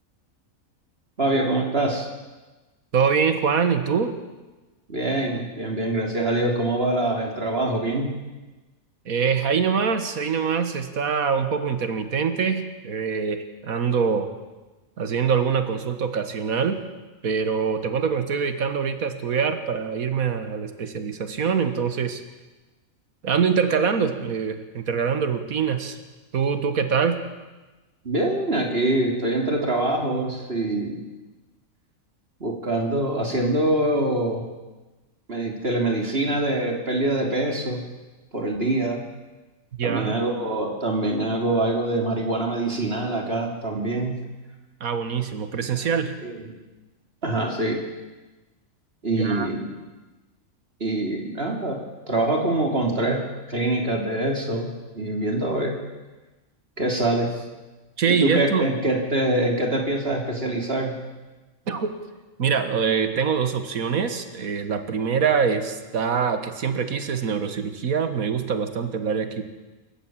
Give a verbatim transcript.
Fabio, ¿cómo estás? ¿Todo bien, Juan? ¿Y tú? Bien, bien, bien, gracias a Dios. ¿Cómo va la- el trabajo? Bien. Eh, ahí nomás, ahí nomás está un poco intermitente. Eh, ando haciendo alguna consulta ocasional, pero te cuento que me estoy dedicando ahorita a estudiar para irme a la especialización, entonces ando intercalando, eh, intercalando rutinas. ¿Tú, tú qué tal? Bien, aquí estoy entre trabajos y buscando, haciendo medi- telemedicina de pérdida de peso por el día. También Ya. hago, también hago algo de marihuana medicinal acá también. Ah, buenísimo. Presencial. Sí. Ajá, sí. Ya. Y, y nada, trabajo como con tres clínicas de eso y viendo a ver qué sale. Che, ¿Y tú y qué, en esto, qué te, en qué te piensas especializar? mira, eh, tengo dos opciones. Eh, la primera está, que siempre quise, es neurocirugía. Me gusta bastante el área aquí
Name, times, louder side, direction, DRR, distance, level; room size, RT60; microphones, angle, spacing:
voice 1, 1.2-2.1 4.9-8.1 28.0-31.0 32.4-34.4 35.3-37.8 38.3-39.0 39.8-44.2 46.2-46.5 47.2-47.8 49.0-49.7 50.8-51.8 52.1-53.2 53.5-54.7 54.9-55.7 56.8-57.3 58.2-60.9, right 2 dB, 45° right, 1 dB, 3.4 m, -24 dB
voice 2, 2.9-4.1 9.1-14.3 15.0-16.8 17.2-22.2 23.2-26.0 26.3-27.2 39.8-40.2 44.8-46.1 49.2-49.5 58.0-58.7 61.7-61.9 62.4-69.4, right 6 dB, 80° right, 8 dB, 2.0 m, -24 dB
28.0 x 14.5 x 7.6 m, 1.2 s
omnidirectional pair, 1.5 m